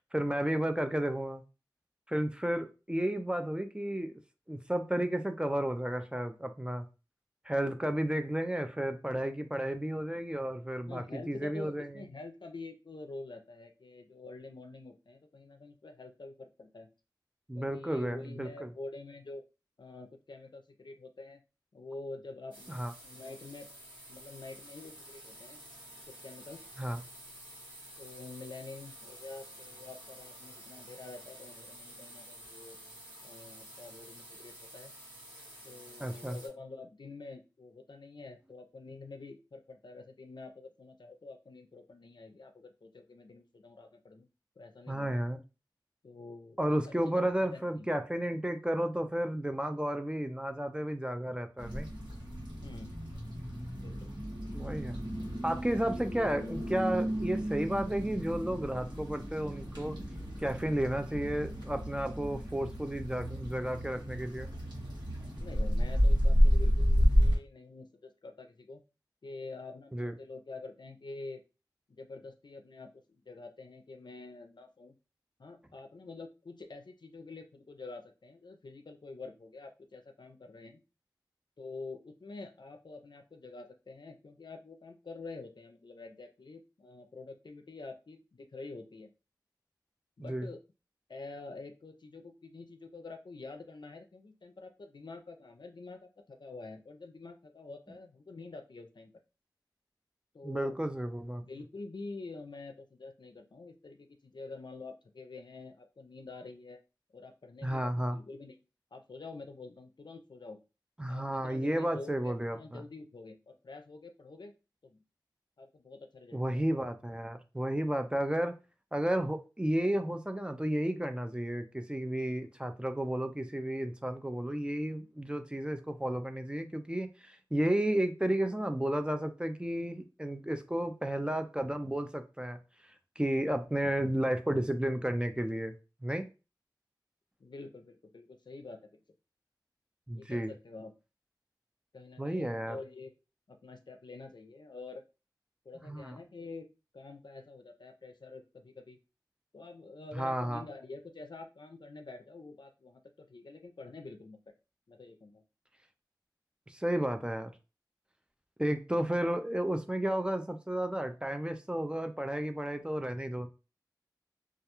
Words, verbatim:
फिर मैं भी एक बार करके देखूंगा। फिर फिर यही बात हुई कि सब तरीके से कवर हो जाएगा शायद अपना। हेल्थ का भी देख लेंगे, फिर पढ़ाई की पढ़ाई भी हो जाएगी और फिर हाँ, बाकी हेल्थ का चीजें भी तो हो इसमें जाएंगी। हेल्थ का भी एक रोल रहता है कि जो अर्ली मॉर्निंग उठते हैं तो कहीं ना कहीं उस पर हेल्थ का भी फर्क पड़ता है। बिल्कुल क्योंकि है, वही है, बिल्कुल। बॉडी में जो अ, कुछ केमिकल सिक्रेट होते हैं, वो जब आप हाँ नाइट में, मतलब नाइट में ही वो सिक्रेट होते हैं कुछ केमिकल्स। हाँ तो मिलेनिन हो गया, तो वो आपका रात में जितना अंधेरा रहता है तो अंधेरे में ही कहीं ना कहीं वो अ, आपका बॉडी में सिक्रेट होता है। अच्छा। तो अगर मान लो आप दिन में वो होता नहीं है तो आपको नींद में भी फर्क पड़ता है। वैसे दिन में आप अगर सोना चाहो तो आपको नींद प्रॉपर नहीं आएगी। आप अगर सोचो कि मैं दिन में सो जाऊँ रात में पढ़ लूँ, तो ऐसा नहीं हाँ होगा। यार। तो और इन उसके सब चीज़ों ऊपर की अगर वजह फिर से। कैफीन इंटेक करो तो फिर दिमाग और भी ना चाहते भी जागा रहता है, नहीं? हम्म। बिल्कुल। वही है। आपके हिसाब से क्या है, क्या ये सही बात है कि जो लोग रात को पढ़ते हैं उनको कैफीन लेना चाहिए अपने आप को फोर्सफुली जाग जगा के रखने के लिए? नहीं भाई, मैं तो इस बात के लिए बिल्कुल भी नहीं सजेस्ट करता किसी को कि आप ना, जी। बहुत से लोग क्या करते हैं कि जबरदस्ती अपने आप को जगाते हैं कि मैं ना सोऊं। हाँ, आप ना मतलब कुछ ऐसी चीज़ों के लिए खुद को जगा सकते हैं, जैसे फिजिकल कोई वर्क हो गया, आप कुछ ऐसा काम कर रहे हैं तो उसमें आप अपने आप को जगा सकते हैं, क्योंकि आप वो काम कर रहे होते हैं, मतलब एग्जैक्टली प्रोडक्टिविटी आपकी दिख रही होती है। जी। बट एक चीज़ों को, किन्हीं चीज़ों को अगर आपको याद करना है तो क्योंकि उस टाइम पर आपका दिमाग का काम है, दिमाग आपका थका हुआ है, और जब दिमाग थका होता है हमको नींद आती है उस टाइम पर। तो बिल्कुल सही बोला आपने। बिल्कुल भी अ, मैं तो सजेस्ट नहीं करता हूँ इस तरीके की चीज़ें। अगर मान लो आप थके हुए हैं, आपको नींद आ रही है और आप पढ़ने की हाँ बात तो हाँ बिल्कुल भी नहीं। आप सो जाओ, मैं तो बोलता हूँ तुरंत सो जाओ। आप हाँ, जितना ये जल्दी बात सही सोओगे बोली उतना आपने। जल्दी उठोगे और फ्रेश होगे पढ़ोगे तो आपको बहुत अच्छा रिजल्ट वही मिलेगा। बात है यार, वही बात है। अगर अगर हो, ये हो सके ना तो यही करना चाहिए। किसी भी छात्र को बोलो, किसी भी इंसान को बोलो, यही जो चीज़ है इसको फॉलो करनी चाहिए, क्योंकि यही एक तरीके से ना बोला जा सकता है कि इन, इसको पहला कदम बोल सकते हैं कि अपने लाइफ को डिसिप्लिन करने के लिए, नहीं? बिल्कुल बिल्कुल बिल्कुल सही बात है, बिल्कुल ये जी। कह सकते हो आप। कहीं ना वही कहीं है यार। आपको ये अपना स्टेप लेना चाहिए। और थोड़ा सा क्या है हाँ ना कि काम का ऐसा हो जाता है प्रेशर कभी कभी। तो आप अगर हाँ आपको नींद हाँ। आ रही है, कुछ ऐसा आप काम करने बैठ जाओ, वो बात वहां तक तो ठीक है, लेकिन पढ़ने बिल्कुल मत बैठो, मैं तो ये कहूँगा। सही बात है यार। एक तो फिर उसमें क्या होगा, सबसे ज्यादा टाइम वेस्ट तो होगा और पढ़ाई की पढ़ाई तो रहने ही दो।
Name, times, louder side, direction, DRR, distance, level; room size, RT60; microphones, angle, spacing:
voice 1, 0.1-1.4 2.1-4.1 4.5-6.9 7.5-12.0 17.5-18.7 22.7-22.9 26.8-27.0 36.0-36.4 44.9-45.4 46.6-51.9 54.5-55.0 55.4-60.0 60.4-64.5 69.9-70.1 90.2-90.5 100.4-101.4 107.6-108.2 111.0-112.8 116.3-118.6 118.9-132.6 133.2-135.7 136.0-136.3 140.1-140.5 142.2-142.8 145.9-146.2 150.1-150.6 156.7-157.5 158.6-163.5, right 1 dB, 10° right, 7 dB, 0.3 m, -32 dB
voice 2, 10.9-16.9 17.5-19.4 19.8-21.4 21.7-23.7 24.1-25.6 26.2-26.6 28.0-32.8 33.2-34.9 35.6-44.3 44.6-45.2 46.0-47.9 52.6-53.0 53.8-54.1 65.4-68.8 69.2-71.4 71.9-74.9 75.4-80.8 81.6-89.1 90.2-90.6 91.1-96.0 96.3-99.1 100.3-100.8 101.4-106.8 107.1-108.6 108.9-110.6 111.1-114.5 114.8-115.0 115.6-116.6 137.4-139.0 140.1-140.9 141.9-143.1 143.5-145.0 145.7-146.7 146.9-149.0 149.5-154.4 154.9-155.4, left 3 dB, 70° left, 6 dB, 0.4 m, -47 dB
sound 1, 22.5-36.5, right 1 dB, 90° right, 1.2 m, -51 dB
sound 2, 51.6-67.4, equal, 65° right, 1.1 m, -31 dB
2.3 x 2.2 x 2.9 m, 0.30 s
wide cardioid pair, 60°, 8 cm